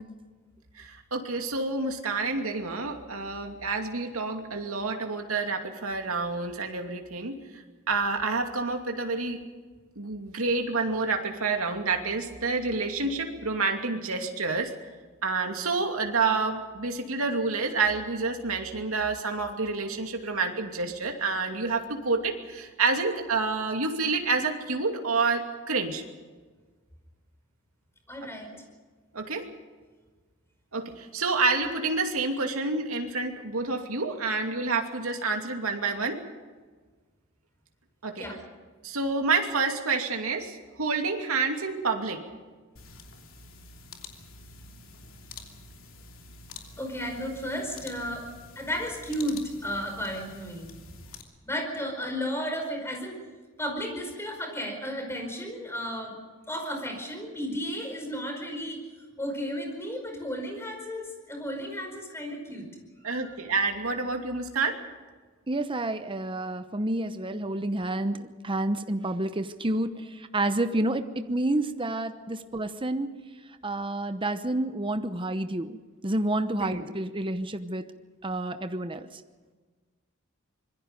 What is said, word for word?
Okay, so Muskan and Garima, uh, as we talked a lot about the rapid fire rounds and everything, uh, I have come up with a very great one more rapid fire round, that is the relationship romantic gestures. And so uh, the basically the rule is I'll be just mentioning the some of the relationship romantic gesture, and you have to quote it as in uh, you feel it as a cute or cringe. All right. Okay. Okay, so I'll be putting the same question in front both of you, and you'll have to just answer it one by one. Okay. Yeah. So my first question is holding hands in public. Okay, I'll go first. Uh, that is cute, uh, according to me. But uh, a lot of it, as a public display of acca- uh, attention, uh, of affection, P D A is not really okay with me. But holding hands is holding hands is kind of cute. Okay, and what about you, Muskan? Yes, I uh, for me as well, holding hand hands in public is cute, as if you know it, it means that this person uh, doesn't want to hide you, doesn't want to hide the relationship with uh, everyone else.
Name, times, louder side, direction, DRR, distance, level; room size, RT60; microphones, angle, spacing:
voice 1, 0.8-7.6 7.9-9.4 10.0-14.7 15.2-26.0 28.2-28.3 29.1-29.5 30.7-36.2 38.0-38.3 38.8-42.2 63.0-64.8 76.6-76.9, right 4 dB, 80° right, 3 dB, 2.6 m, -28 dB
voice 2, 28.1-28.6 38.2-38.4 46.8-48.2 48.5-50.7 51.4-53.2 53.6-56.1 56.5-58.8 59.2-62.7 63.0-63.4, equal, 10° left, 3 dB, 5.1 m, -33 dB
sound 1, 42.8-51.2, left 4 dB, 65° left, 2.9 m, -47 dB
voice 3, 65.5-69.9 70.3-73.1 73.6-75.8 76.0-77.8 78.2-79.1, right 1 dB, 25° right, 9 dB, 0.9 m, -29 dB
25.5 x 22.0 x 5.3 m, 1.4 s
head